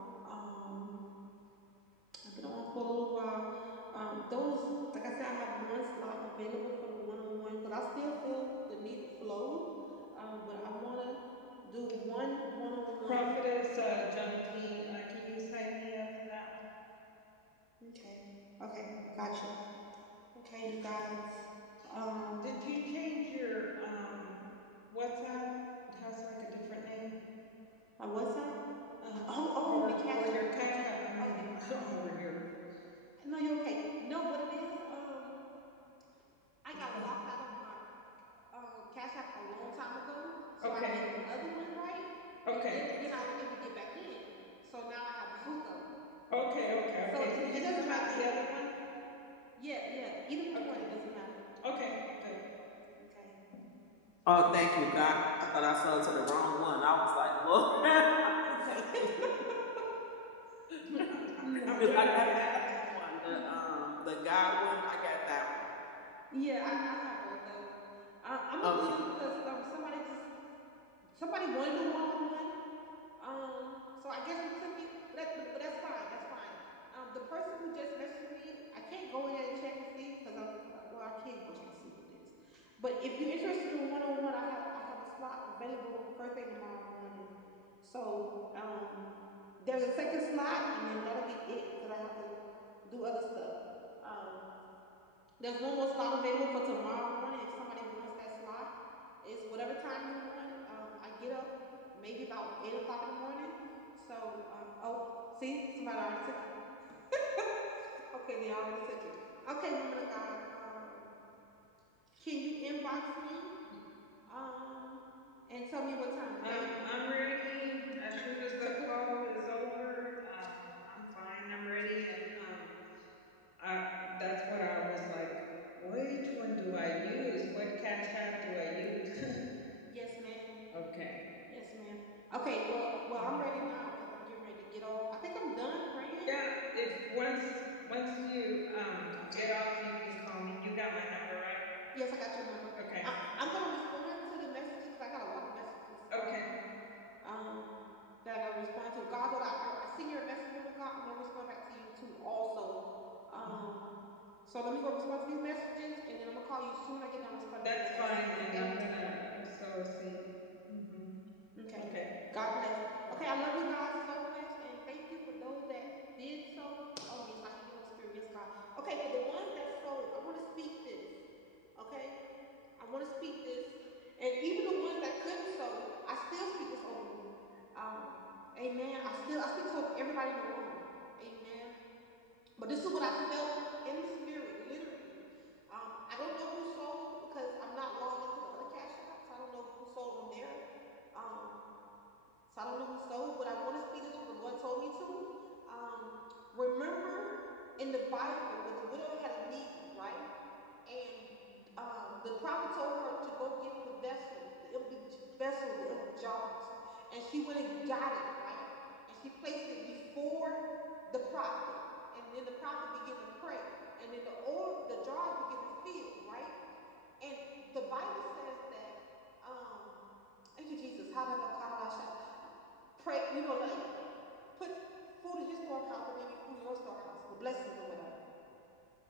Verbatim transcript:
um, I've been on for a little while. Um, those, like I said, I have one slot available for the one-on-one, because I still feel the need flow, um, but I want to do one one-on-one. Prophetess uh, Jonathan, uh, can you sign me up for that one? Okay, okay, gotcha. Okay, you guys. Um, Did you change your um, WhatsApp? It has like a different name. My WhatsApp? Uh, oh, oh, or, the cash or your cash app. Okay. Over here. No, you're okay. No, what it is, um, I got locked out of my um, cash app a long time ago. So okay. I made another one, right? Okay. And then I was able to get back in. So now I have both of them. Okay, okay, so okay. So it doesn't matter the other one? Yeah, yeah. Either okay. one, it doesn't matter. Okay, good. Okay. Oh, thank you, God. I thought I fell to the wrong one. I was like, look. Because I got that one, the, um, the God one, I got that one. Yeah, I, I have both of them. I, I'm going to do because um, somebody just, somebody wanted the one-on-one. Um, so I guess we took it, but, that, but that's fine, that's fine. Um, the person who just messaged me, I can't go in and check and see, because I'm, well, I can't go check and see what it is. But if you're interested in one-on-one, I have, I have a slot available first thing tomorrow morning. So, um, there's a second slot, and then that'll be it, because I have to do other stuff. Um, there's one more slot available for tomorrow morning if somebody wants that slot. It's whatever time you want. Um, I get up maybe about eight o'clock in the morning. So, um, oh, see, somebody already took it. Okay, they already took it. Okay, woman of God, um, can you inbox me um, and tell me what time? Um, I'm ready. As soon as the call is over, um, I'm fine. I'm ready. And um, I, that's what I was like, which one do I use? What cash app do I use? Yes, ma'am. Okay. Yes, ma'am. Okay, well, well, I'm ready now. I'm getting ready to get off. I think I'm done praying. Yeah, if once once you um, get off, you can call me. You got my number, right? Yes, I got your number. Okay. I, I'm going to respond to the messages. I got a lot of messages. Okay. Um, that I respond to. God, what I, I see your message with God, I'm going to respond back to you too also. Um, so let me go respond to these messages, and then I'm going to call you soon as I get done responding. That's fine, and I'm going to sow a seed. Mm-hmm. Okay. Okay. God bless. Okay, I love you guys so much, and thank you for those that did so. Oh, yes, I can do experience, God. Okay, for the ones that sold, I want to speak this. Okay? I want to speak this. And even the ones that couldn't sow, I still speak this over you. Um, amen. I still I speak to everybody in the room. Amen. But this is what I felt in the spirit, literally. Um, I don't know who sold because I'm not logged into the other cash apps. I don't know who sold on there. Um, so I don't know who sold, but I want to speak this what the Lord told me to. Um, remember in the Bible when the widow had a need, right? And um, the prophet told her to go get the vessel, the empty vessel, the empty jars. And she went and got it, right? And she placed it before the prophet. And then the prophet began to pray. And then the oil, the jars began to fill, right? And the Bible says that, um, thank you, Jesus. How did I pray? You know, like, put food in his storehouse and maybe food in your storehouse, the blessings or whatever.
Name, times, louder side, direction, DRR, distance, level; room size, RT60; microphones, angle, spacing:
voice 1, 0.2-0.9 2.2-9.6 10.1-11.2 11.6-13.2 13.8-14.3 17.8-18.2 18.6-19.5 20.3-21.5 21.8-22.4 28.0-28.7 29.0-30.4 31.2-31.5 33.2-35.4 36.6-37.8 38.5-40.3 40.7-42.1 42.5-44.3 44.6-46.0 46.7-46.8 47.1-48.5 49.6-51.4 53.0-53.3 54.4-54.5 54.8-54.9 58.8-59.9 61.4-62.4 66.3-67.8 68.2-70.2 71.1-72.5 73.2-73.8 74.0-76.5 76.9-87.3 87.8-89.0 89.6-92.3 92.8-93.5 94.0-94.5 95.4-98.7 99.2-101.5 101.9-103.5 104.0-105.0 105.4-106.5 107.1-109.1 109.4-111.1 112.1-113.5 114.3-115.0 115.5-116.7 118.8-118.9 129.8-130.6 131.5-132.0 132.3-136.4 139.2-139.4 141.9-142.7 143.0-146.6 147.2-147.7 148.2-152.8 153.3-153.9 154.5-158.0 158.5-158.7 161.6-161.9 162.3-162.8 163.1-165.9 166.2-166.8 167.1-171.0 171.7-172.2 172.8-173.9 174.2-177.3 177.7-178.3 178.5-180.8 181.2-181.8 182.6-183.5 183.8-185.1 185.7-189.7 190.0-190.6 191.1-191.6 192.5-195.2 195.7-196.1 196.5-197.3 197.8-200.3 200.9-208.7 209.1-210.6 211.1-211.8 212.1-213.7 214.0-216.5 217.2-218.9 219.4-220.0 220.5-222.4 223.0-223.8 224.6-224.7 225.2-228.1, right 1 dB, ahead, -5 dB, 0.3 m, -41 dB
voice 2, 13.1-16.7 18.9-19.3 21.8-21.9 22.4-24.4 24.9-25.5 25.9-27.2 29.0-32.4 32.7-32.8 36.7-37.1 40.6-41.0 42.4-42.8 46.3-48.7 50.5-50.9 51.6-52.4 53.5-53.6 60.8-62.7 63.3-63.5 113.7-113.8 116.4-122.7 123.6-125.3 125.7-129.4 130.7-131.2 133.2-133.3 136.3-137.5 137.8-141.7 142.8-143.1 146.1-146.4 157.6-160.3 160.7-161.1 161.8-162.0, left 1 dB, 45° left, -3 dB, 1.2 m, -38 dB
voice 3, 54.3-55.1 55.4-58.8 60.7-60.8 61.8-62.2 63.0-65.7 68.6-68.8, left 4 dB, 85° left, 2 dB, 0.7 m, -30 dB
7.9 x 4.8 x 5.2 m, 3.0 s
omnidirectional pair, 2.1 m